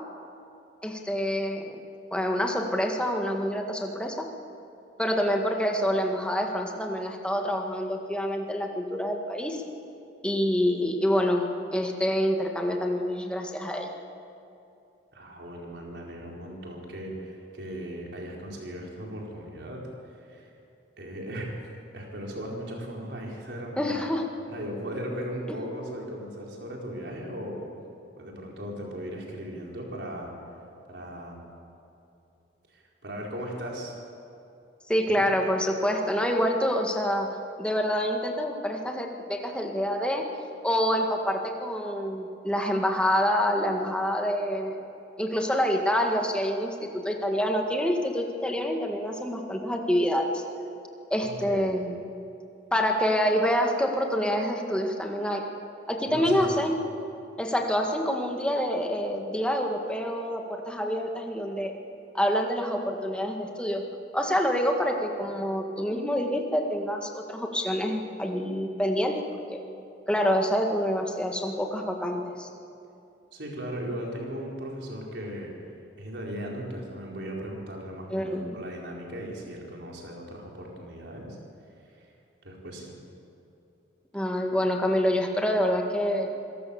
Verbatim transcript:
Este, fue una sorpresa, una muy grata sorpresa, pero también porque eso, la Embajada de Francia también ha estado trabajando activamente en la cultura del país y, y bueno, este intercambio también es gracias a ella. Ah, bueno, me, me alegra un montón que, que hayas conseguido esta oportunidad. Eh, espero subas muchas fotos a Instagram para, para yo poder ver un poco so- y conocer sobre tu viaje o pues de pronto te puedo ir escribiendo para, para, para ver cómo estás. Sí, claro, por supuesto, ¿no? Igual tú, o sea, de verdad intenta buscar estas de- becas del D A D o empaparte con las embajadas, la embajada de, incluso la de Italia, o si hay un instituto italiano. Aquí hay un instituto italiano y también hacen bastantes actividades. Ok, Este, para que ahí veas qué oportunidades de estudios también hay. Aquí también muchísimas. hacen, exacto, hacen como un día de eh, día europeo a puertas abiertas en donde hablan de las oportunidades de estudio. O sea, lo digo para que, como tú mismo dijiste, tengas otras opciones allí pendientes, porque, claro, esa de tu universidad son pocas vacantes. Sí, claro, igual tengo un profesor que es italiano, entonces también voy a preguntarle más o menos como Mm. la dinámica y si él conoce de otras oportunidades. Entonces, pues sí. Ay, bueno, Camilo, yo espero de verdad que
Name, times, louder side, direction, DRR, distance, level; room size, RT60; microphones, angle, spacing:
voice 1, 0.8-1.8 2.1-4.3 5.0-9.6 10.2-13.9 23.8-24.3 25.5-25.6 34.9-37.3 37.6-40.2 40.6-44.8 45.2-50.4 51.1-52.0 52.7-55.4 55.9-56.8 57.4-61.7 62.1-63.8 64.1-69.1 69.5-69.6 70.1-72.5 78.1-78.6 84.1-86.3, equal, 5° left, 2 dB, 1.8 m, -27 dB
voice 2, 15.1-20.5 21.0-21.6 21.9-24.0 24.5-27.7 28.2-30.3 30.9-31.4 32.7-33.9 35.1-35.3 51.2-51.7 56.1-56.6 73.3-75.5 76.0-81.4 81.8-82.1 82.4-82.9, equal, 70° right, -1 dB, 4.5 m, -37 dB
26.5 x 17.5 x 7.1 m, 2.7 s
head